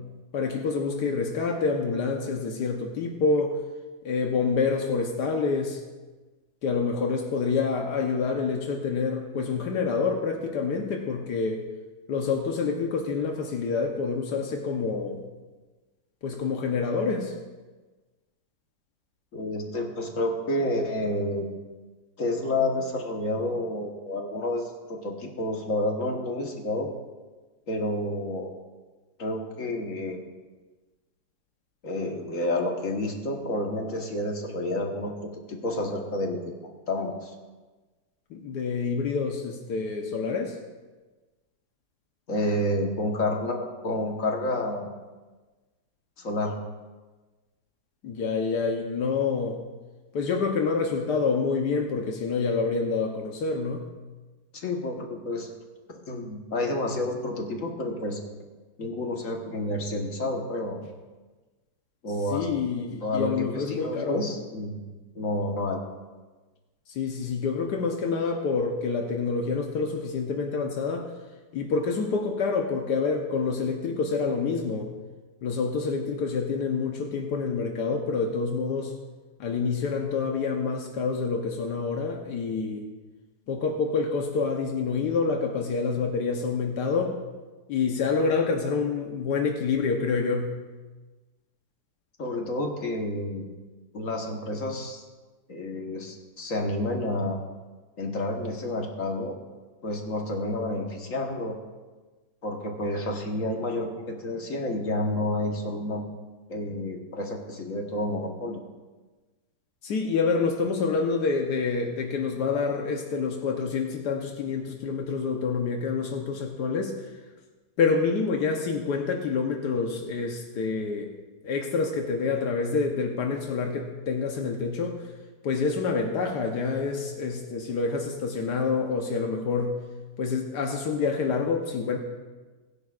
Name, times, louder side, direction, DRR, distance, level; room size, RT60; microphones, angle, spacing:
voice 1, 0.3-3.6 4.0-5.8 6.6-11.6 12.1-15.2 16.2-17.3 38.3-40.6 48.0-49.6 50.1-53.8 62.3-64.2 66.9-71.1 71.5-74.9 75.4-78.9 79.4-82.9 83.5-87.2 87.7-90.6 109.8-117.0 117.8-121.1 121.4-125.1 125.4-129.8 130.2-132.0, left 4 dB, 85° left, 2 dB, 1.5 m, -27 dB
voice 2, 19.3-21.5 22.2-26.9 27.7-28.5 29.2-30.2 31.8-35.1 35.5-37.3 42.3-44.9 46.2-46.5 54.5-55.5 55.9-58.2 58.8-60.8 62.0-62.5 63.0-64.8 65.1-65.8 92.2-93.5 93.9-95.0 95.5-97.4 98.0-99.4 99.8-101.6 102.4-106.1 106.5-108.6, left 1 dB, 55° left, 2 dB, 1.6 m, -29 dB
21.0 x 10.5 x 2.4 m, 1.3 s
omnidirectional pair, 1.7 m